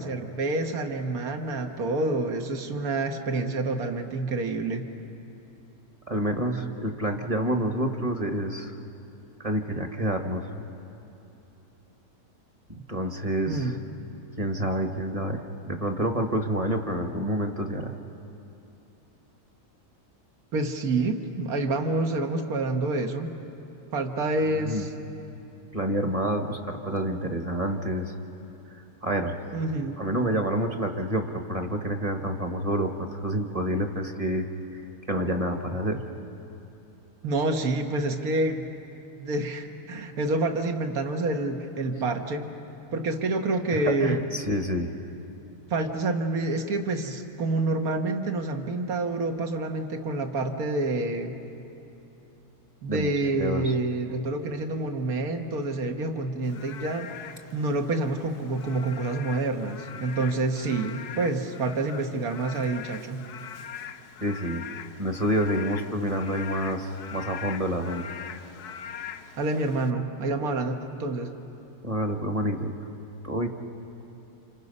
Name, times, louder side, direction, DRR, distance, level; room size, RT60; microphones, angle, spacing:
voice 1, 0.0-4.9 13.5-13.8 20.5-23.3 23.9-24.9 29.5-30.1 37.2-38.7 39.2-42.6 42.9-44.2 45.7-51.3 52.8-57.2 57.5-63.2 69.4-71.3, right 2 dB, 70° right, 5 dB, 1.8 m, -28 dB
voice 2, 6.1-8.7 9.4-10.5 12.9-13.8 14.4-17.9 24.6-24.9 25.7-28.1 29.0-29.4 30.0-34.5 34.7-34.8 35.1-36.0 43.8-44.9 52.9-53.1 53.4-53.7 64.2-64.6 65.0-68.0 71.8-72.8 73.2-73.5, right 1 dB, 25° right, 4 dB, 1.3 m, -28 dB
Frog / Rain, 56.4-69.9, left 8 dB, 85° left, 1.3 m, -42 dB
29.5 x 27.0 x 5.4 m, 2.9 s
omnidirectional pair, 1.6 m